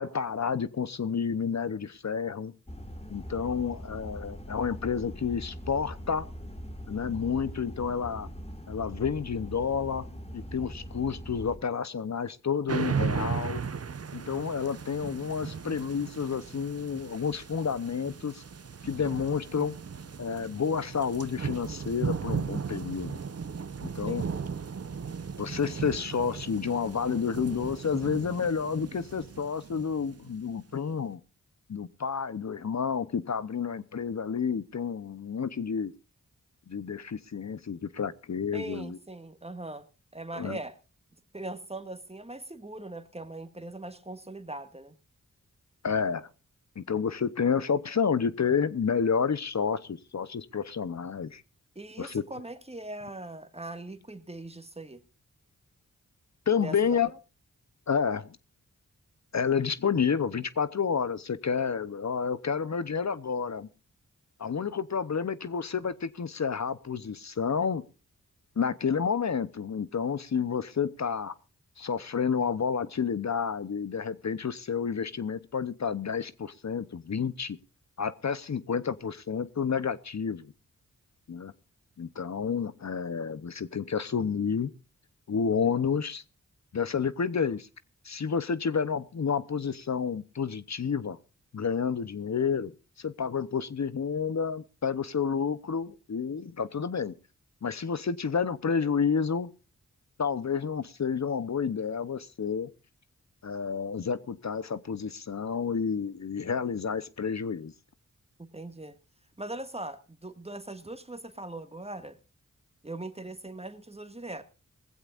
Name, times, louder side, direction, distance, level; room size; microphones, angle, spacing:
voice 1, 0.0-2.5 3.1-6.2 6.9-8.3 8.7-10.1 10.3-13.6 14.1-18.4 18.8-19.7 20.2-23.2 23.8-24.2 25.4-31.2 31.7-35.9 36.7-39.0 40.3-40.6 45.8-46.3 46.8-51.4 52.0-52.2 56.5-57.1 57.9-58.3 59.3-63.7 64.4-67.8 68.6-71.3 71.8-77.6 78.0-80.5 81.3-81.5 82.0-84.7 85.3-86.2 86.7-87.7 88.0-91.2 91.5-92.7 93.0-97.1 97.6-99.5 100.2-102.7 103.4-107.7, left 6 dB, 55° left, 0.9 m, -30 dB
sound 1, 2.7-11.6, equal, 20° left, 2.2 m, -42 dB
sound 2, 12.7-30.5, right 6 dB, 45° right, 0.9 m, -36 dB
voice 2, 24.1-24.5 38.5-39.9 40.1-40.7 41.3-44.9 51.8-55.0 56.6-57.1 108.4-108.9 109.4-112.2 112.8-114.4, right 2 dB, 20° right, 1.8 m, -40 dB
20.5 x 15.5 x 2.5 m
cardioid pair, 55°, 33 cm